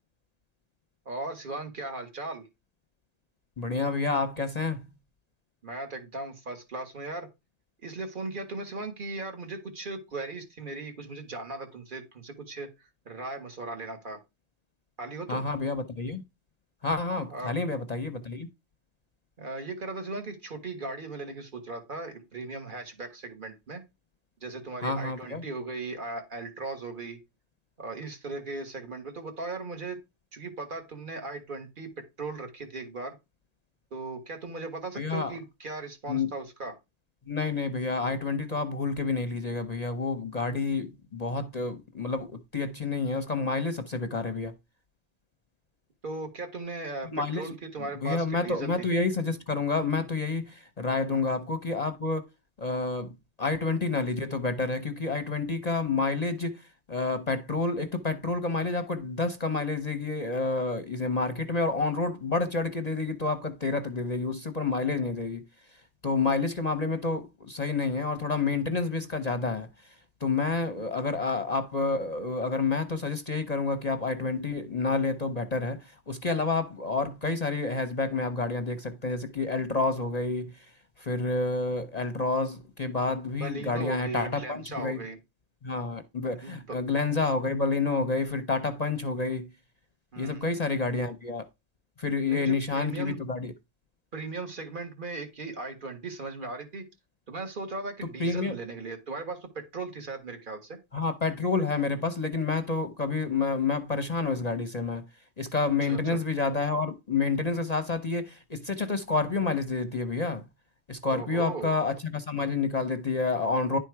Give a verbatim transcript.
और शिवांग, क्या हालचाल। बढ़िया भैया, आप कैसे हैं? मैं तो एकदम फर्स्ट क्लास हूँ यार। इसलिए फोन किया तुम्हें शिवांग कि यार मुझे कुछ क्वेरीज थी, मेरी कुछ मुझे जानना था तुमसे तुमसे कुछ राय मशवरा लेना था। खाली हो हाँ तुम? हाँ भैया, बताइए। हाँ हाँ, आ, खाली हैं भैया, बताइए बताइए। आ, ये कर रहा था शिवांग कि एक छोटी गाड़ी मैं लेने की सोच रहा था, प्रीमियम हैचबैक सेगमेंट में। जैसे तुम्हारी हाँ आई हाँ भैया। ट्वेंटी हो गई, एल्ट्रॉज हो गई। आ, इस तरह के सेगमेंट में तो बताओ यार मुझे। चूंकि पता है तुमने आई ट्वेंटी पेट्रोल रखी थी एक बार, तो क्या तुम मुझे बता सकते भैया, हो कि क्या रिस्पॉन्स था न- उसका। नहीं नहीं भैया, आई ट्वेंटी तो आप भूल के भी नहीं लीजिएगा भैया। वो गाड़ी बहुत मतलब उतनी अच्छी नहीं है, उसका माइलेज सबसे बेकार है भैया। तो क्या तुमने अ, माइलेज, पेट्रोल की तुम्हारे भैया पास कि मैं तो डीजल मैं थी? तो यही सजेस्ट करूंगा, मैं तो यही राय दूंगा आपको कि आप आई ट्वेंटी ना लीजिए तो बेटर है, क्योंकि आई ट्वेंटी का माइलेज, पेट्रोल, एक तो पेट्रोल का माइलेज आपको दस का माइलेज देगी अ, इसे मार्केट में, और ऑन रोड बढ़ चढ़ के दे देगी तो आपका तेरह तक दे देगी, उससे ऊपर माइलेज नहीं देगी। तो माइलेज के मामले में तो सही नहीं है, और थोड़ा मेंटेनेंस भी इसका ज़्यादा है। तो मैं अगर आ, आप अगर मैं तो सजेस्ट यही करूंगा कि आप आई ट्वेंटी ना ले तो बेटर है। उसके अलावा आप और कई सारी हैचबैक में आप गाड़ियां देख सकते हैं, जैसे कि एल्ट्रॉज हो गई। फिर एल्ट्रॉज के बाद भी बलिनो हो गाड़ियां हैं, गई, टाटा पंच ग्लेंचा हो हो गई। गई। हाँ, ब- ग्लेंजा हो गई, बलिनो हो गई, फिर टाटा पंच हो गई। ये सब हम्म। कई सारी गाड़ियां हैं भैया। फिर नहीं, ये मुझे निशान की भी प्रीमियम तो गाड़ी। प्रीमियम सेगमेंट में एक यही आई ट्वेंटी समझ में आ रही थी। तो मैं सोच रहा था कि तो डीजल प्रीमियम, लेने के लिए तुम्हारे पास तो पेट्रोल थी शायद, मेरे ख्याल से। हाँ पेट्रोल है मेरे पास, लेकिन मैं तो कभी मैं मैं परेशान हूँ इस गाड़ी से। मैं इसका अच्छा अच्छा। मेंटेनेंस भी ज़्यादा है, और मेंटेनेंस के साथ साथ ये, इससे अच्छा तो स्कॉर्पियो माइलेज दे देती है भैया। स्कॉर्पियो ओहो। आपका अच्छा खासा माइलेज निकाल देती है ऑन रोड।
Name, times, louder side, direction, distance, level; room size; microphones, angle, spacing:
voice 1, 1.0-2.4 5.6-7.3 7.8-14.2 15.0-15.4 17.3-17.5 19.4-23.8 24.4-27.2 27.8-30.0 30.3-31.9 32.2-33.1 33.9-36.7 46.0-48.9 51.1-51.2 83.4-85.2 86.4-86.8 90.1-90.4 92.3-93.2 94.1-96.8 97.3-100.8 105.8-106.2 111.1-111.8, right 3 dB, 40° right, 1.7 m, -37 dB
voice 2, 3.6-4.8 15.3-16.2 16.8-18.5 24.8-25.4 35.0-35.3 36.1-36.3 37.3-44.5 47.1-47.4 47.8-52.2 52.6-53.1 53.4-56.6 56.9-65.4 66.0-69.7 70.2-80.7 81.0-85.0 85.6-89.5 90.2-91.4 92.0-93.5 98.2-98.6 100.9-105.0 105.4-110.4 110.9-113.8, left 3 dB, 40° left, 0.8 m, -29 dB
10.5 x 4.5 x 4.7 m
omnidirectional pair, 1.3 m